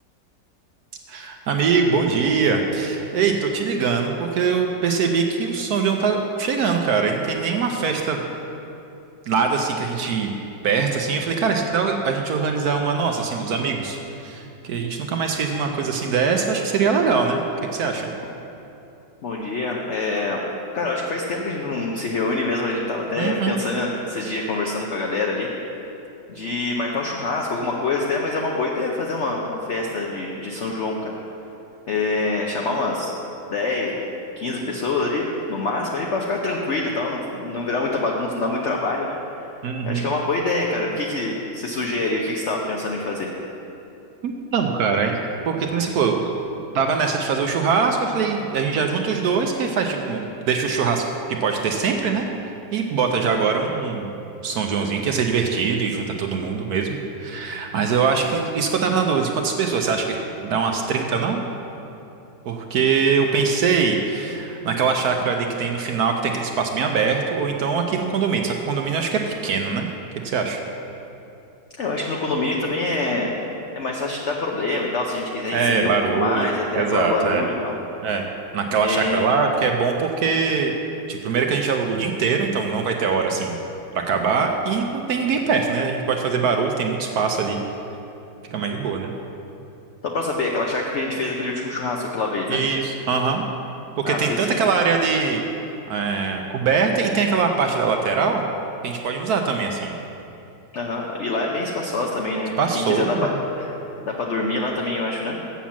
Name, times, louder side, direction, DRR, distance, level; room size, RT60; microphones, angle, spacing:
voice 1, 1.1-8.2 9.3-10.3 10.6-17.4 17.7-18.1 23.2-23.6 39.6-40.1 44.2-45.1 45.5-46.3 46.7-52.2 52.7-54.1 54.4-61.4 62.5-69.9 70.2-70.6 75.5-76.5 76.7-77.5 78.0-78.3 78.5-80.7 81.1-83.6 83.9-87.6 88.5-89.1 92.5-93.4 94.0-95.4 95.9-98.4 98.8-100.0 102.6-103.4, right 5 dB, 65° right, 3 dB, 1.1 m, -22 dB
voice 2, 19.2-20.4 20.7-25.5 26.3-31.1 31.9-33.1 33.5-34.1 34.4-39.2 39.8-43.3 53.3-53.4 71.8-73.3 73.7-77.8 78.8-79.4 90.0-92.6 94.0-94.6 100.7-103.8 104.1-105.4, left 2 dB, 55° left, -1 dB, 0.8 m, -25 dB
7.2 x 7.2 x 7.2 m, 2.8 s
omnidirectional pair, 1.9 m